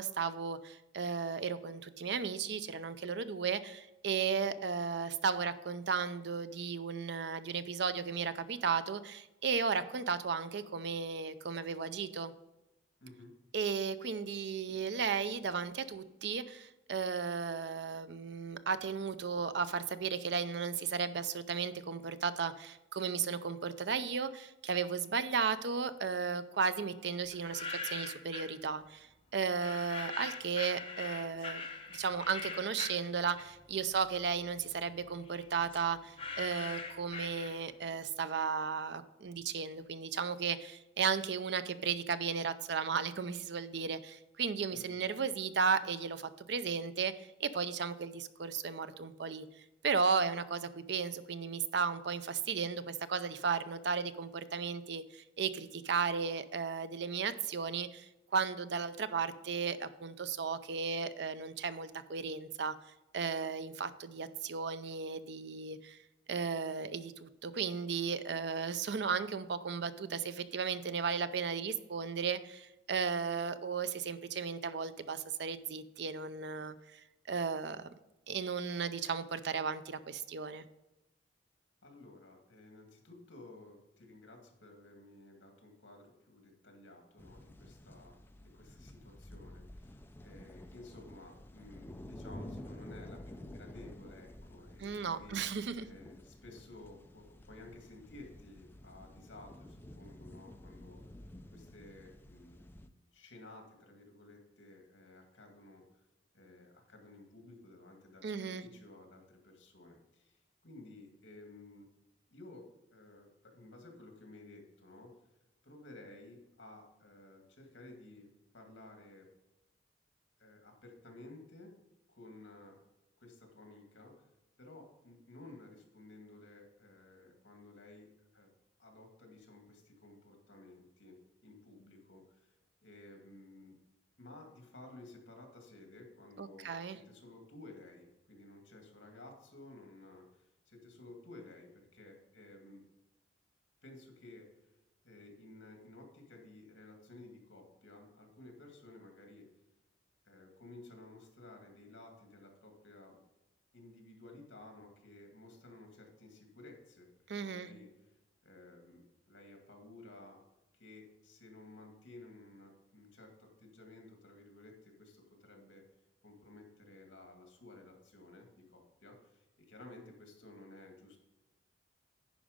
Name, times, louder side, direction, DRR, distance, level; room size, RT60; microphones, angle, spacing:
voice 1, 0.0-12.3 13.5-31.6 31.9-49.5 49.8-62.7 63.1-66.0 66.3-77.0 77.3-77.9 78.3-80.6 94.8-95.9 108.2-108.6 136.4-137.0 157.3-157.7, right 5 dB, 60° right, 13 dB, 0.5 m, -35 dB
voice 2, 13.0-13.3 44.7-44.9 81.8-88.2 88.4-95.4 95.8-101.0 101.5-102.6 103.1-106.0 106.3-111.9 112.3-115.2 115.6-118.3 118.5-119.3 120.4-121.8 122.1-122.8 123.2-124.3 124.6-128.5 128.8-132.5 132.8-133.8 134.2-142.8 143.8-144.5 145.0-149.5 150.3-153.2 153.7-157.1 157.4-157.9 158.4-160.4 160.7-165.8 166.2-171.2, left 2 dB, 70° left, 3 dB, 2.1 m, -55 dB
sound 1, 27.3-28.6 29.6-33.8 34.2-37.9, left 4 dB, 30° left, 0.9 m, -42 dB
sound 2, 87.2-102.9, left 1 dB, 10° left, 0.4 m, -51 dB
10.5 x 4.9 x 5.1 m, 0.97 s
head